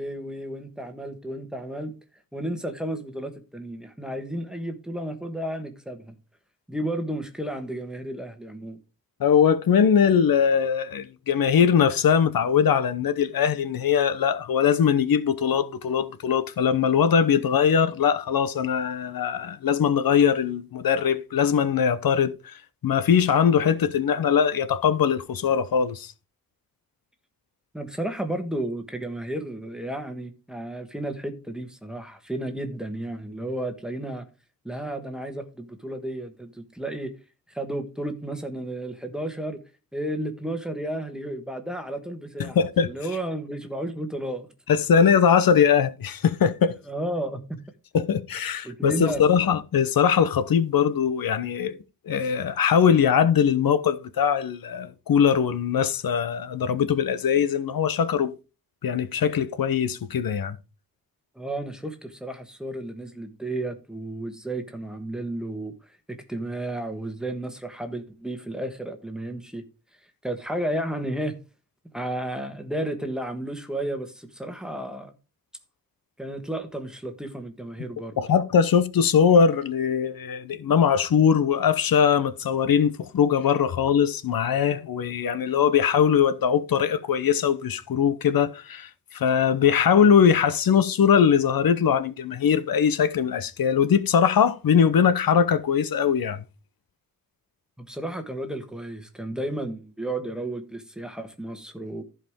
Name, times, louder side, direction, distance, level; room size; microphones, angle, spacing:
voice 1, 0.0-1.9 2.3-6.1 6.7-8.8 27.7-34.2 34.6-37.1 37.5-39.6 39.9-44.5 46.9-47.6 48.6-49.2 61.3-65.7 66.1-69.6 70.2-71.3 71.9-75.1 76.2-78.1 97.8-102.0, right 1 dB, ahead, 1.3 m, -32 dB
voice 2, 9.2-22.5 22.8-26.1 42.4-42.9 44.7-46.7 47.9-51.7 52.1-58.3 58.8-60.6 78.2-96.4, left 7 dB, 80° left, 0.8 m, -21 dB
14.5 x 4.9 x 3.6 m
wide cardioid pair, 150°, 34 cm